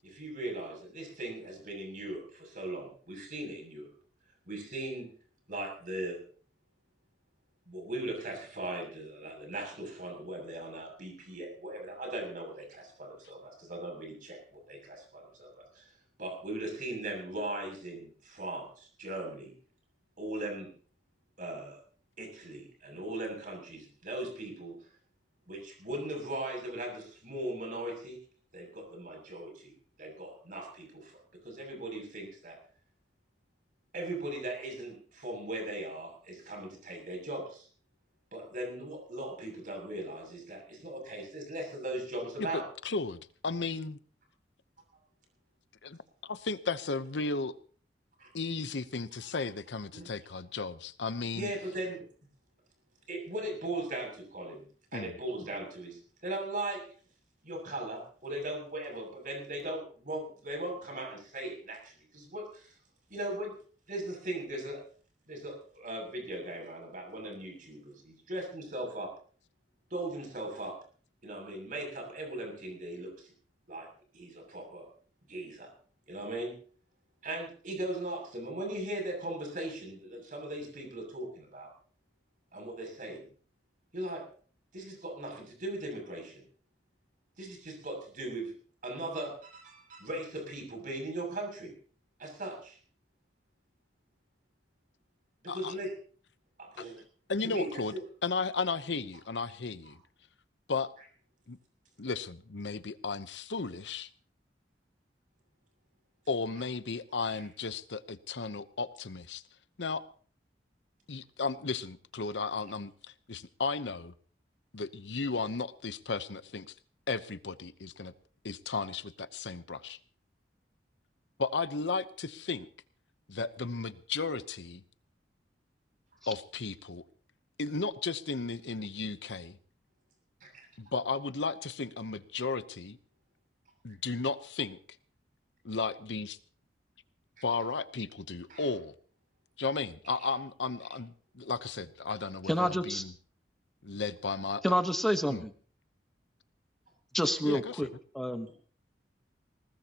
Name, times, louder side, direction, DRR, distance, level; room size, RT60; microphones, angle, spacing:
voice 1, 0.0-3.9 4.5-5.1 5.5-6.2 7.7-15.9 16.2-19.5 20.2-20.7 21.4-21.8 22.2-24.8 25.5-28.2 28.5-29.7 30.0-32.6 33.9-37.7 38.3-42.7 48.2-48.3 49.9-50.1 51.4-52.0 53.1-54.7 54.9-56.9 57.4-62.8 63.1-63.6 63.9-64.8 65.3-69.1 69.9-70.8 71.2-73.3 73.7-73.9 74.1-74.9 75.3-75.7 76.1-76.5 77.2-81.7 82.5-83.3 83.9-84.2 84.7-86.4 87.4-88.5 88.8-91.7 92.2-92.8 95.4-95.9 96.6-97.0 97.4-98.0 107.4-107.5 130.4-130.7 137.4-137.5 138.5-138.7, right 1 dB, 50° right, 3 dB, 7.2 m, -39 dB
voice 2, 42.4-44.0 45.8-47.5 48.3-51.5 54.9-55.1 95.5-95.7 96.8-96.9 97.3-97.9 98.2-100.0 100.7-100.9 101.5-101.6 102.0-104.1 106.3-109.4 109.8-110.0 111.1-112.9 113.3-114.1 114.7-116.7 117.1-118.1 118.4-120.0 121.4-122.7 123.3-124.8 126.3-127.0 127.6-129.6 130.8-133.0 133.8-134.8 135.6-136.4 137.4-138.9 139.6-143.1 143.8-144.6 145.3-145.4 147.4-147.9, left 4 dB, 85° left, 13 dB, 0.9 m, -34 dB
voice 3, 142.5-143.0 144.6-145.5 147.1-147.9 148.1-148.5, equal, ahead, 7 dB, 1.1 m, -28 dB
20.5 x 19.5 x 2.9 m, 0.43 s
head